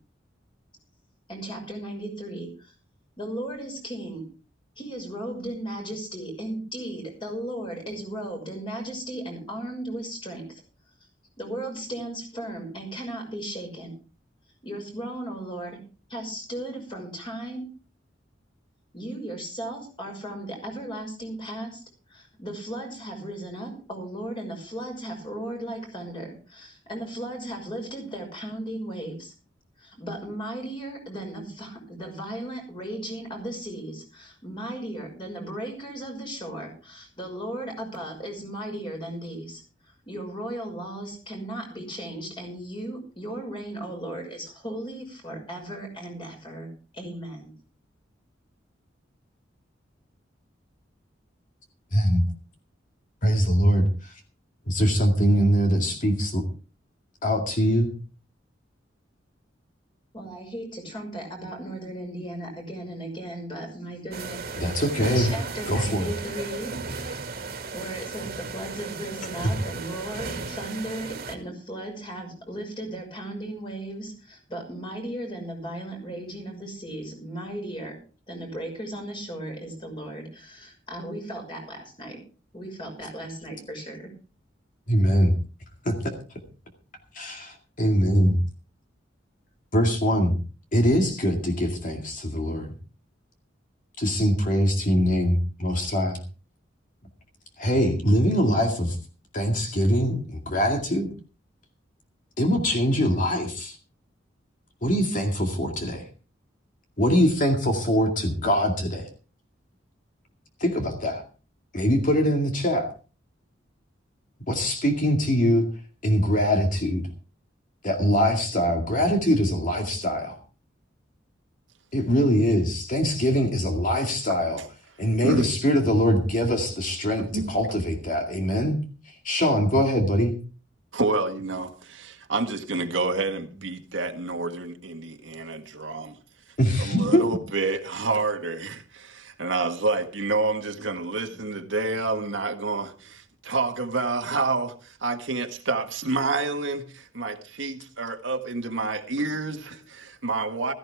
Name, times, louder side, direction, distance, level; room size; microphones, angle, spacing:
voice 1, 1.3-2.7 3.2-4.2 4.8-10.6 11.4-14.0 14.6-15.8 16.1-17.7 18.9-21.8 22.1-29.3 29.8-39.6 40.1-46.7 46.9-47.5 60.1-64.4 64.9-67.2 67.7-77.9 78.3-82.2 82.5-84.1, right 1 dB, 30° left, 6.1 m, -36 dB
voice 2, 51.9-52.2 53.2-54.1 54.7-56.4 57.2-57.9 64.6-65.3 65.7-66.1 69.4-69.5 84.9-85.4 85.9-86.0 87.1-88.4 89.7-90.3 90.7-92.7 94.0-96.2 97.6-99.0 99.3-101.1 102.4-103.8 104.8-106.0 107.0-109.1 110.6-111.2 111.7-112.9 114.5-115.7 116.0-117.0 117.8-120.4 121.9-124.6 125.0-128.8 129.2-130.4 136.6-137.2, equal, 45° left, 2.2 m, -23 dB
sound 1, 64.1-71.3, right 4 dB, 55° right, 2.0 m, -35 dB
voice 3, 130.9-136.2 136.8-144.7 145.0-150.7, right 3 dB, 90° right, 1.6 m, -28 dB
16.0 x 14.5 x 3.5 m
head